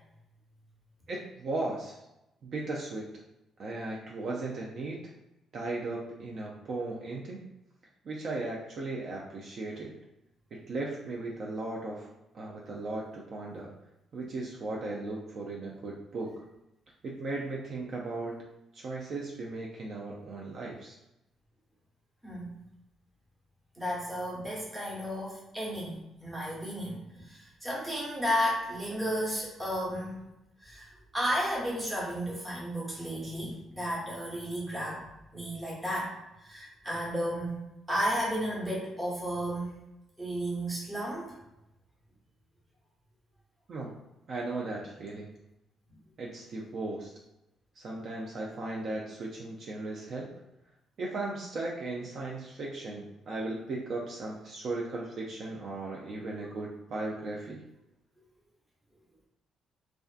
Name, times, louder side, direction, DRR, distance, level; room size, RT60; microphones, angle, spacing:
voice 1, 1.1-2.1 2.4-3.1 3.6-5.0 5.5-7.4 8.0-9.9 10.5-12.1 12.3-13.7 14.1-16.3 17.0-18.4 18.7-21.0 43.7-43.9 44.3-45.3 46.2-47.1 47.8-50.3 51.0-57.6, right 2 dB, 55° right, -2 dB, 0.4 m, -36 dB
voice 2, 23.8-30.2 30.6-35.1 35.3-36.1 36.4-37.6 37.9-39.8 40.2-41.4, equal, 15° right, -5 dB, 1.0 m, -33 dB
2.4 x 2.3 x 2.4 m, 0.90 s
cardioid pair, 90°, 0 cm